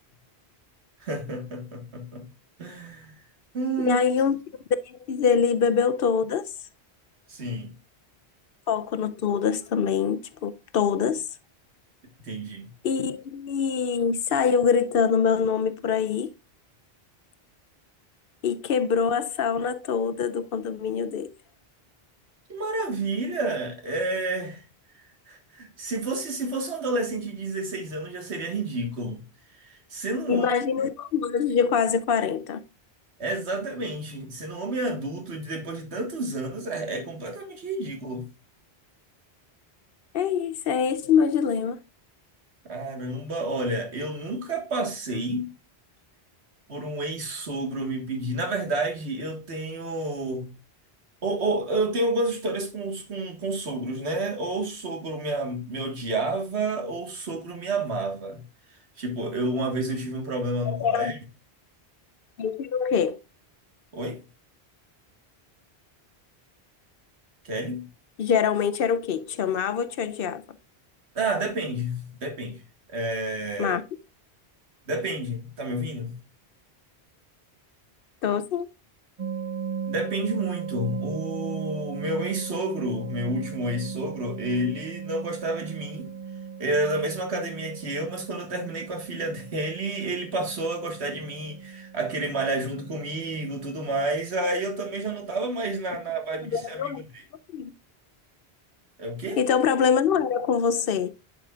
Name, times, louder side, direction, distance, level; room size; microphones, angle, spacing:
voice 1, 1.0-2.2 2.6-3.1 3.5-4.0 7.3-7.7 12.2-12.7 22.5-24.6 25.3-29.2 29.6-30.5 33.2-38.3 42.6-45.5 46.7-50.5 51.2-58.4 59.0-61.2 63.9-64.2 67.4-67.8 71.1-72.6 72.9-73.8 74.9-76.1 79.9-86.1 86.6-97.2 99.0-99.4, right 2 dB, 85° right, 1.8 m, -30 dB
voice 2, 3.8-4.4 4.9-6.4 8.7-11.3 12.8-16.3 18.4-21.3 30.3-32.6 40.1-41.8 60.7-61.1 62.4-63.2 68.2-70.4 73.6-73.8 78.2-78.6 96.4-97.0 97.5-97.7 99.4-101.1, left 6 dB, 65° left, 0.7 m, -24 dB
sound 1, 79.2-94.1, right 6 dB, 45° right, 0.5 m, -37 dB
10.5 x 4.9 x 2.3 m
omnidirectional pair, 1.1 m